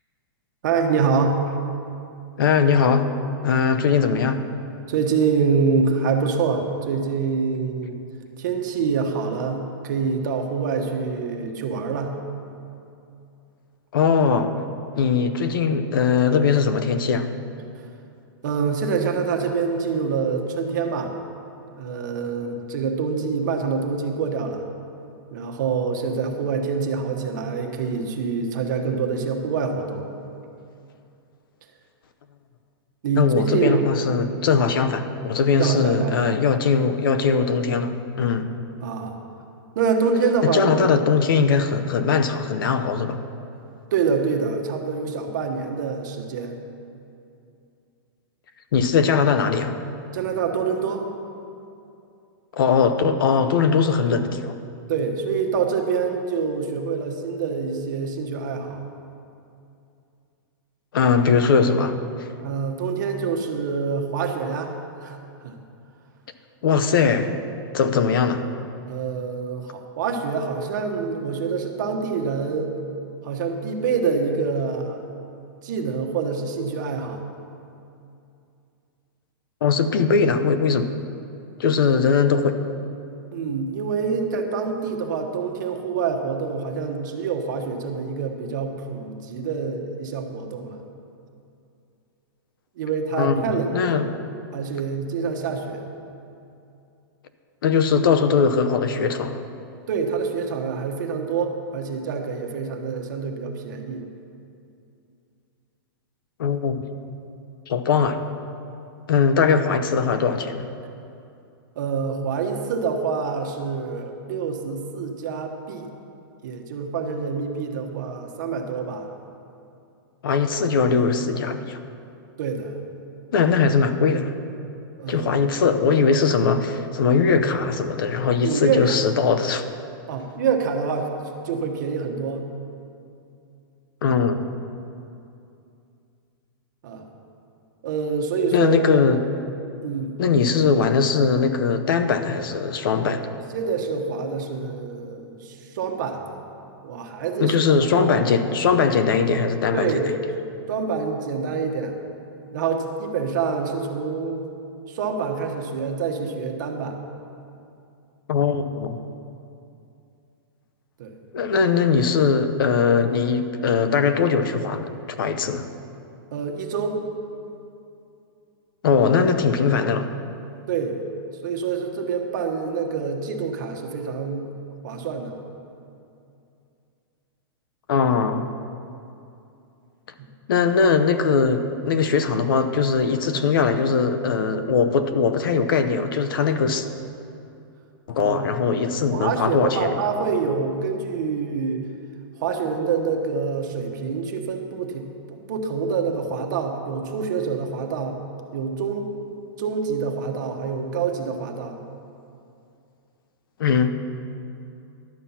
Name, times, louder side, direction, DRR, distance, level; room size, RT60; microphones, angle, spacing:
voice 1, 0.6-1.4 4.9-8.0 8.4-12.1 18.4-21.1 21.8-24.7 25.3-30.0 33.0-33.9 35.6-36.4 38.8-39.1 39.7-40.7 43.9-46.6 50.1-51.1 54.9-58.8 62.4-64.7 65.0-65.2 65.4-65.6 68.9-72.7 73.2-75.0 75.6-77.2 83.3-90.8 92.8-94.0 94.5-95.8 99.9-104.1 111.8-115.9 116.4-119.1 122.4-122.7 125.0-125.4 128.3-129.0 130.1-132.5 136.8-137.1 137.8-139.0 139.8-140.1 143.1-146.4 146.8-147.6 147.9-148.3 149.7-150.1 150.7-152.0 152.5-154.4 154.9-157.0 161.0-161.1 166.3-167.1 170.7-171.0 171.4-174.5 174.8-175.3 180.2-180.3 188.2-188.4 189.1-191.8 192.4-198.2 198.5-199.1 199.6-201.8, right 5 dB, 50° right, 3 dB, 1.1 m, -26 dB
voice 2, 2.4-3.1 3.4-4.5 13.9-14.5 14.9-17.3 33.2-38.5 40.4-43.2 48.7-49.7 52.5-54.5 60.9-62.3 66.6-67.3 67.7-68.4 79.6-80.9 81.6-82.6 93.2-94.1 97.6-99.4 106.4-106.9 107.7-108.2 109.1-110.7 120.2-121.8 123.3-124.3 125.1-129.6 134.0-134.4 138.5-139.2 140.2-143.3 147.4-149.9 158.3-159.0 161.3-165.7 168.8-170.1 177.9-178.5 180.5-186.8 188.1-190.0 203.6-204.0, left 5 dB, 65° left, 9 dB, 0.7 m, -20 dB
11.5 x 7.4 x 5.6 m, 2.6 s
supercardioid pair, 170°, 12 cm